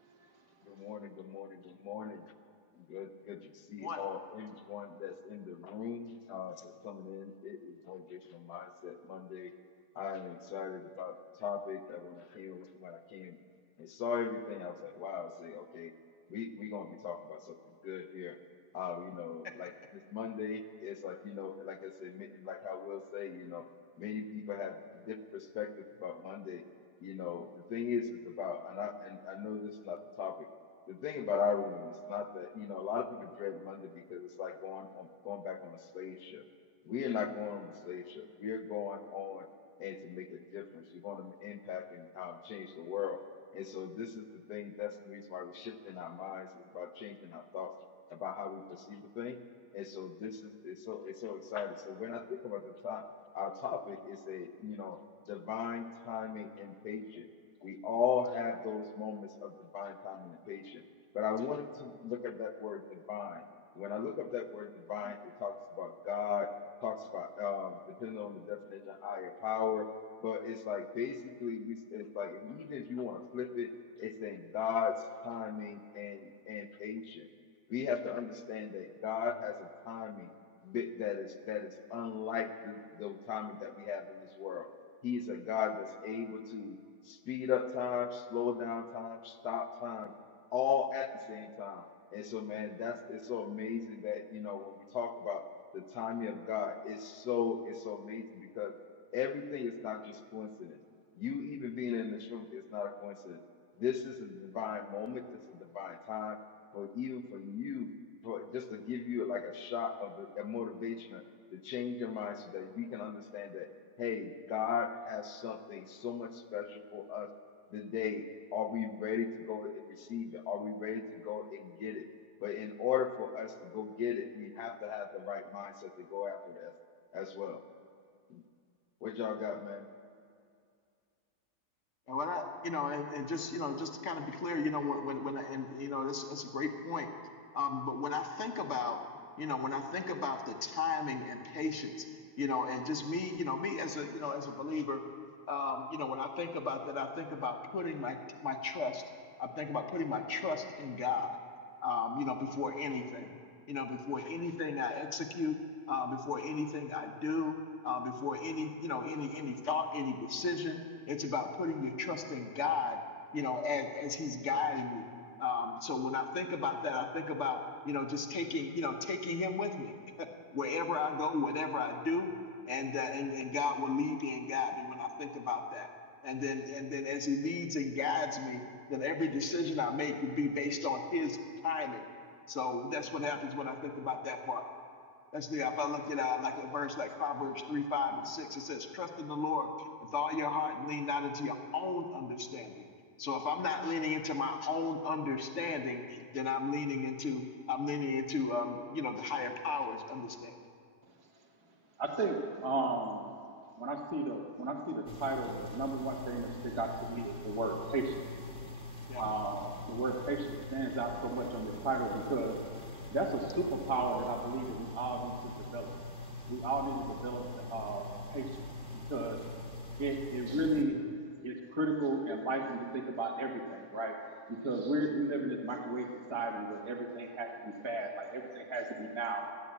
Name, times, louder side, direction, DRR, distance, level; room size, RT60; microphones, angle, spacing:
voice 1, 0.7-1.6 1.8-2.2 2.9-3.4 3.7-6.6 6.8-9.5 10.0-11.1 11.4-13.4 14.0-15.9 16.3-17.4 17.8-18.3 18.7-19.7 20.1-23.6 24.0-24.8 25.1-25.7 26.0-26.6 27.0-28.0 28.4-30.4 30.9-36.4 36.9-39.5 39.8-40.3 40.5-43.2 43.5-44.2 44.5-46.5 46.7-47.7 48.2-48.6 48.9-49.4 49.7-53.1 53.3-55.0 55.3-57.2 57.6-60.8 61.1-63.4 63.8-66.5 66.8-67.7 68.0-69.9 70.2-73.7 74.0-74.9 75.2-77.3 77.7-79.6 79.9-80.3 80.7-84.0 84.4-84.7 85.0-86.7 87.3-90.1 90.5-91.8 92.1-95.4 95.7-98.2 98.6-98.7 99.1-100.7 101.2-103.4 103.8-105.2 105.7-106.4 106.7-107.9 108.2-111.2 111.5-113.7 114.0-117.3 117.7-118.2 118.5-119.8 120.1-122.0 122.4-126.7 127.1-127.6 129.0-129.8, left 8 dB, 75° left, 10 dB, 1.3 m, -38 dB
voice 2, 132.1-137.1 137.5-139.0 139.4-142.1 142.4-145.0 145.5-148.2 148.4-149.0 149.4-151.4 151.8-153.3 153.7-155.6 155.9-157.6 157.8-163.0 163.3-165.1 165.4-167.6 167.8-169.9 170.2-170.3 170.5-172.3 172.7-175.9 176.2-178.6 178.9-181.4 181.6-182.1 182.5-184.6 185.3-192.9 193.2-200.6 209.1-209.2 214.8-214.9, left 4 dB, 55° left, 5 dB, 1.1 m, -35 dB
voice 3, 202.0-203.2 203.8-208.1 209.2-212.5 213.1-215.9 216.5-218.0 218.3-218.5 218.9-219.4 220.0-221.0 221.4-224.1 224.5-229.4, right 2 dB, 20° right, 1 dB, 1.1 m, -34 dB
sound 1, 205.1-220.8, left 2 dB, 5° left, 1.1 m, -44 dB
12.0 x 9.1 x 8.2 m, 2.3 s
omnidirectional pair, 1.7 m